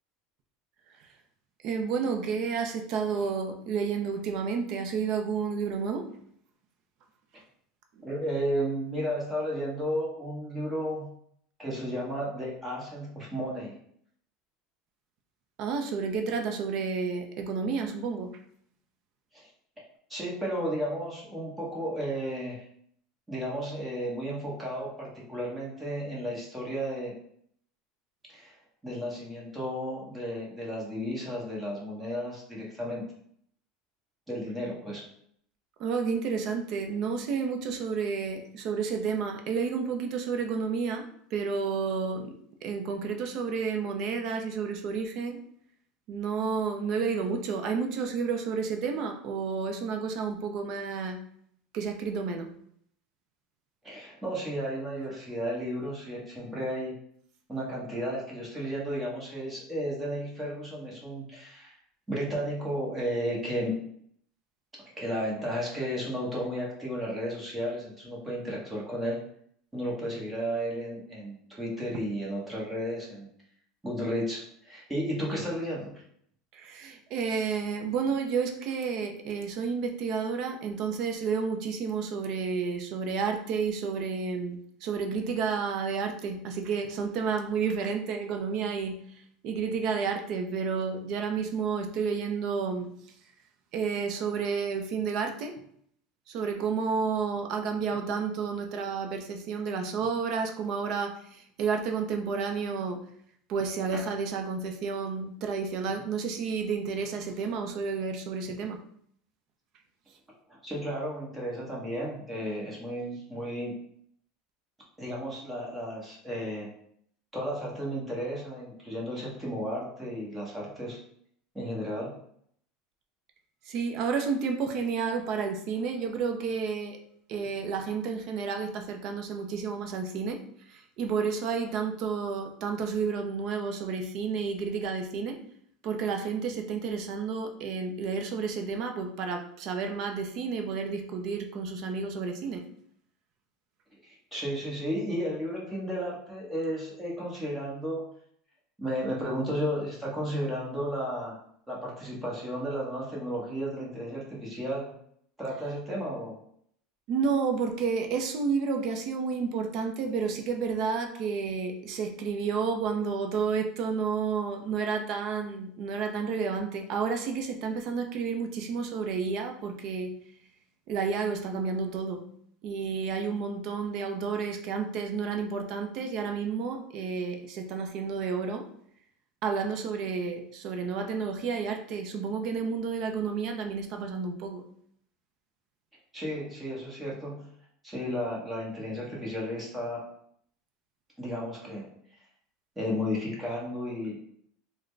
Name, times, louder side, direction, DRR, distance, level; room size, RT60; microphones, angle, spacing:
voice 1, 1.6-6.0 15.6-18.3 35.8-42.4 42.6-45.4 46.1-51.2 51.7-52.5 76.5-89.0 89.4-92.9 93.7-95.5 96.3-103.0 103.5-108.8 123.7-127.0 127.3-130.4 130.7-135.4 135.8-142.6 157.1-170.1 170.9-172.2 172.6-178.7 179.4-184.6, right 5 dB, 50° right, 5 dB, 0.5 m, -31 dB
voice 2, 8.0-11.1 11.6-13.7 19.3-19.5 20.1-22.6 23.3-27.2 28.3-28.6 28.8-33.1 34.3-35.0 53.8-56.9 57.5-61.7 62.1-63.8 64.8-69.2 69.7-73.3 73.8-75.9 103.9-104.0 110.5-113.8 115.0-116.7 117.3-121.0 121.5-122.2 144.3-148.0 148.8-151.4 151.7-154.9 155.4-156.4 186.1-187.5 187.8-190.0 191.2-191.9 192.8-194.2, equal, 10° right, -4 dB, 1.2 m, -33 dB
3.7 x 2.1 x 3.2 m, 0.66 s
supercardioid pair, 140°, 0 cm